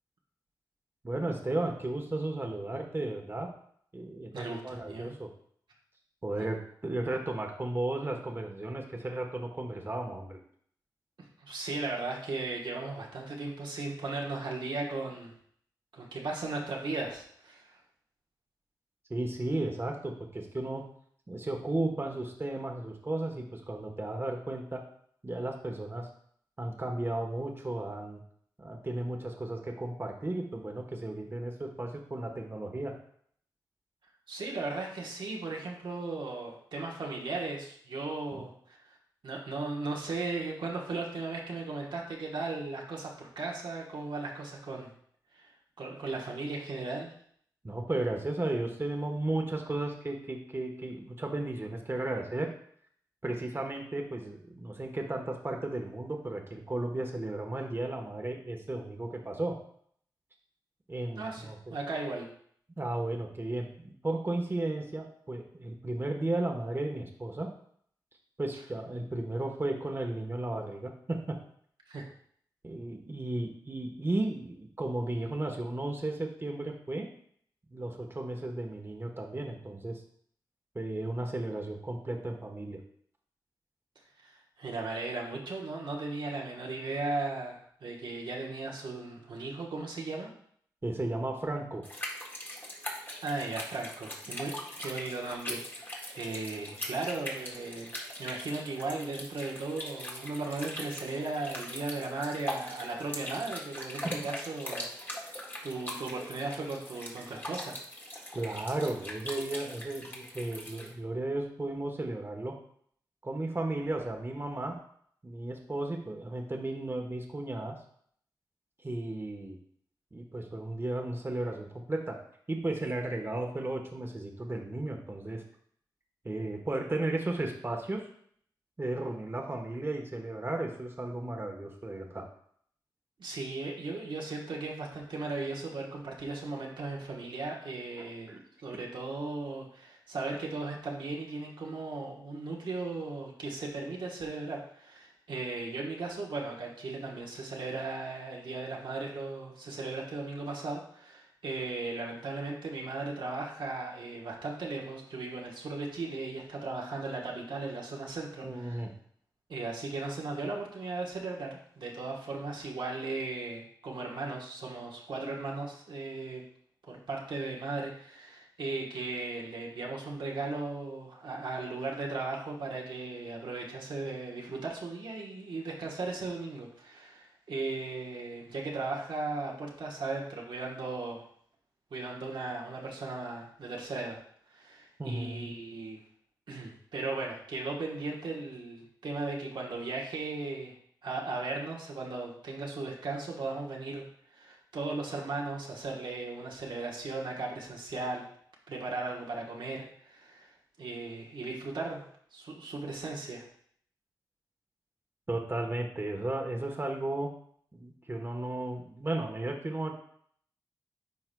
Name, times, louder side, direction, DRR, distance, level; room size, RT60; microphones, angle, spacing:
voice 1, 1.0-3.5 3.9-5.3 6.2-10.4 19.1-20.8 21.3-24.8 25.2-26.1 26.6-28.2 28.6-32.9 38.3-38.4 47.6-52.5 53.2-59.6 60.9-61.6 62.8-67.5 68.4-71.4 72.6-77.1 77.7-80.0 80.7-82.8 90.8-91.8 108.3-112.5 113.2-114.8 115.2-117.8 118.8-119.6 120.1-122.2 122.5-125.4 126.2-128.1 128.8-132.3 138.0-138.4 158.4-158.9 185.0-185.6 205.3-207.3 207.7-210.0, right 2 dB, 30° right, 2 dB, 1.1 m, -34 dB
voice 2, 4.3-5.2 11.2-15.3 15.9-17.8 34.3-39.0 39.2-44.9 45.3-45.5 45.8-47.1 61.2-62.3 71.9-72.0 84.2-90.3 93.2-97.9 98.2-107.8 133.2-138.3 138.6-158.8 159.5-166.4 166.8-181.2 181.9-184.2 184.5-186.0 186.5-190.7 191.0-194.0 194.3-198.3 198.7-200.5 200.8-202.0 202.3-203.4, right 3 dB, 80° right, -2 dB, 1.2 m, -37 dB
sound 1, 91.8-110.9, left 1 dB, 25° left, 1.7 m, -41 dB
9.2 x 4.8 x 2.3 m, 0.63 s
cardioid pair, 55°, 8 cm